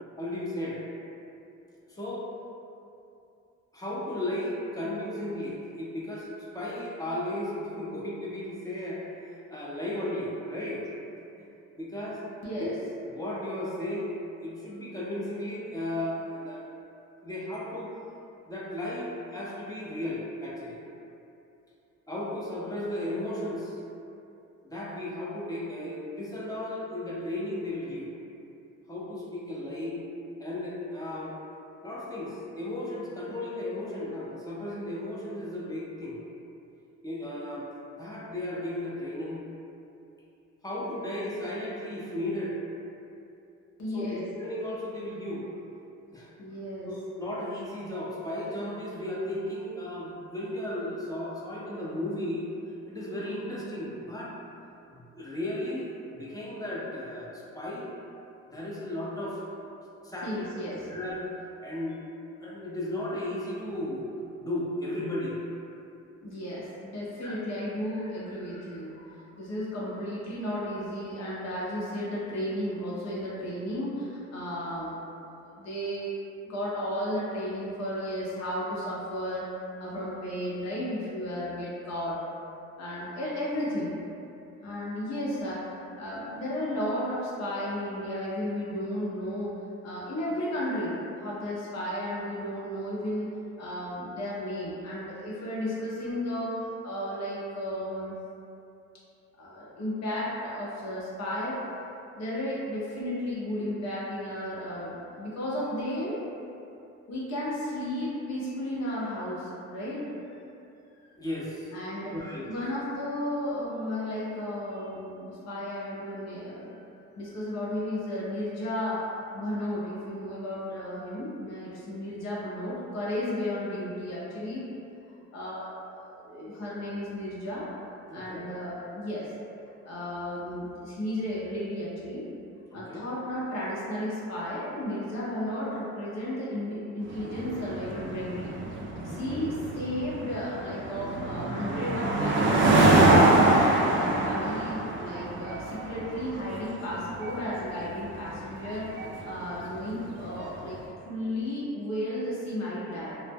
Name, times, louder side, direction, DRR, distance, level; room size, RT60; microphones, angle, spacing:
voice 1, 0.2-0.8 1.9-2.3 3.7-10.8 11.4-11.5 11.7-12.2 13.0-16.6 17.2-17.9 18.5-20.8 22.1-23.8 24.6-28.1 28.9-30.0 30.4-31.3 31.8-36.2 37.0-37.7 38.0-39.4 40.6-42.6 43.9-44.1 44.4-45.5 46.1-46.3 46.8-52.5 52.9-54.3 54.9-57.9 58.5-59.7 60.0-60.4 60.9-61.2 61.6-62.0 62.4-64.1 64.4-65.4 67.2-67.3 111.2-111.7 112.1-112.5 128.1-128.4 132.7-133.0 139.1-139.4, left 1 dB, 10° left, -7 dB, 0.6 m, -35 dB
voice 2, 12.4-12.7 43.8-44.3 46.4-46.9 60.2-60.9 66.2-75.0 75.3-76.2 76.4-79.5 79.8-82.2 82.8-84.0 84.6-98.1 99.4-101.6 102.2-106.2 107.1-110.4 111.7-112.2 112.4-116.8 117.2-119.1 119.3-124.6 125.3-127.6 128.1-129.3 129.8-132.2 132.7-138.5 139.0-153.2, left 1 dB, 60° left, -7 dB, 0.7 m, -34 dB
sound 1, 137.1-150.6, right 2 dB, 40° right, 0.4 m, -25 dB
2.0 x 2.0 x 3.4 m, 2.7 s
cardioid pair, 90°, 30 cm